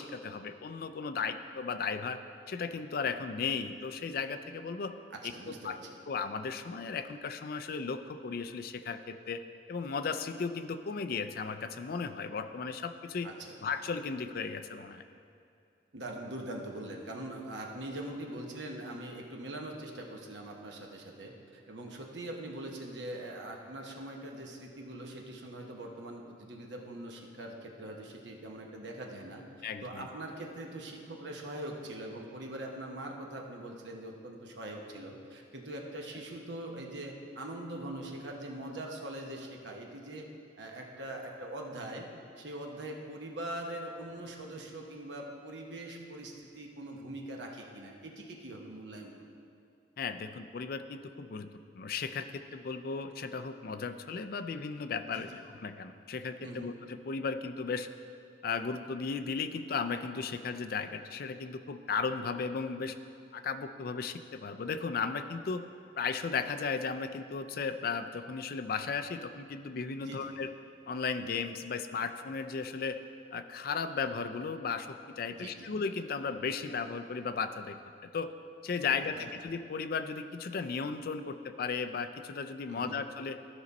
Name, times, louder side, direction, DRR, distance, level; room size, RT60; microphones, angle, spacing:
voice 1, 0.0-2.2 2.5-4.9 5.5-5.8 6.1-9.4 9.7-13.3 13.6-15.0 29.6-30.1 50.0-57.9 58.4-63.0 63.3-65.7 66.0-70.5 70.9-73.0 73.3-77.8 78.0-78.3 78.6-83.4, left 5 dB, 55° left, 9 dB, 0.4 m, -35 dB
voice 2, 5.1-5.9 13.2-13.6 15.9-40.3 40.6-42.1 42.4-49.3 55.0-55.4 56.4-56.7 70.0-70.4 75.3-75.7 78.9-79.3 82.7-83.0, right 1 dB, 75° right, 0 dB, 1.1 m, -42 dB
13.0 x 5.3 x 4.1 m, 2.5 s
head